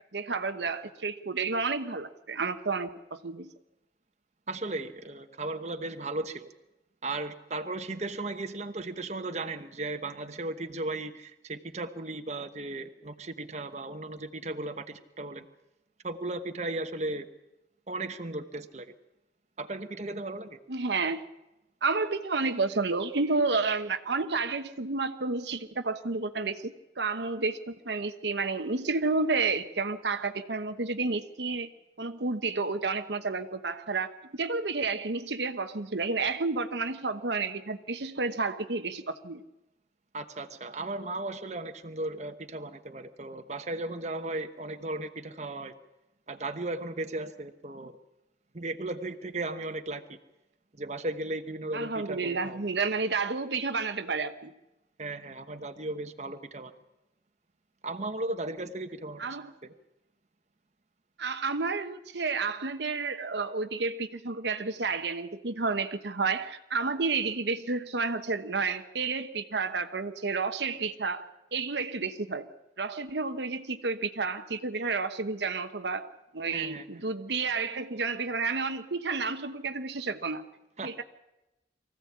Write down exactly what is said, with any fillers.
যে খাবারগুলা street food এগুলো অনেক ভালো লাগছে, আমার তো অনেক পছন্দ হয়েছে। আসলেই আহ, খাবারগুলো বেশ ভালো ছিল। আর তারপরে শীতের সময় গিয়েছিলাম, তো শীতের সময় তো জানেন যে বাংলাদেশের ঐতিহ্যবাহী সেই পিঠা পুলি বা যে নকশি পিঠা বা অন্যান্য যে পিঠাগুলা পাটিসাপটা বলেন, সবগুলা পিঠাই আসলে অনেক সুন্দর টেস্ট লাগে। আপনার কি পিঠা খেতে ভালো লাগে? হ্যাঁ, আমার পিঠা অনেক পছন্দ, কিন্তু আম, অনেক আগে শুধুমাত্র মিষ্টি পিঠা পছন্দ করতাম বেশি। তো আম্মু বেশ সময় মিষ্টি, মানে মিষ্টি পিঠার মধ্যে যেমন কাকা পিঠার মধ্যে যদি মিষ্টি কোনো পুর দিত ওইটা অনেক মজা লাগতো। তাছাড়া যে কোনো পিঠাই আর কি মিষ্টি পিঠা পছন্দ ছিল, কিন্তু এখন বর্তমানে সব ধরনের পিঠা, বিশেষ করে ঝাল পিঠাই বেশি পছন্দ। আচ্ছা আচ্ছা, আমার মাও আসলে অনেক সুন্দর আহ, পিঠা বানাইতে পারে, তো বাসায় যখন যাওয়া হয় অনেক ধরনের পিঠা খাওয়া হয়। আর দাদিও এখনো বেঁচে আছে, তো এগুলোর দিক থেকে আমি অনেক লাকি যে বাসায় গেলেই বিভিন্ন রকমের পিঠা পণ্য আলহামদুলিল্লাহ, হয়। মানে দাদু পিঠা বানাতে পারে আপনি। হ্যাঁ হ্যাঁ, আমার দাদিও বেশ ভালো পিঠা বানায়। আম্মা মূলত দাদির কাছ থেকে পিঠা বানানো আম- শিখছে। আ- আমার হচ্ছে আপনাদের আহ, ওইদিকের পিঠা সম্পর্কে এত বেশি আইডিয়া নেই যে কি ধরনের পিঠা হয়। আমাদের এদিকে বেশিরভাগ সময় হচ্ছে নয় তেলের পিঠা, তারপর হচ্ছে রসের পিঠা, এগুলো একটু বেশি হয়। রসের পিঠা বলতে ওই যে চিতই পিঠা, চিতই পিঠা রসে ভিজানো, অথবা ওই হ্যাঁ হ্যাঁ হ্যাঁ। দুধ দিয়ে আরেকটা কি যেন পিঠা, মানে আমি অন- পিঠার নাম সম্পর্কে এত বিশেষজ্ঞ না। সেটা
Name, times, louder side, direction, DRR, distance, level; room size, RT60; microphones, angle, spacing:
voice 1, 0.1-3.5 20.7-21.2 21.8-31.7 32.0-39.4 51.7-54.5 59.2-59.5 61.2-72.5 72.8-76.1 76.3-80.4 80.8-81.0, right 4 dB, 75° right, 8 dB, 1.0 m, -31 dB
voice 2, 4.5-6.5 7.0-15.5 16.0-17.3 17.9-18.9 19.6-20.6 40.1-45.7 46.3-47.9 48.5-50.2 50.7-52.6 55.0-56.7 57.8-59.7 76.5-77.0 80.8-80.9, right 2 dB, 40° right, 7 dB, 1.1 m, -36 dB
23.5 x 15.5 x 8.6 m, 0.96 s
head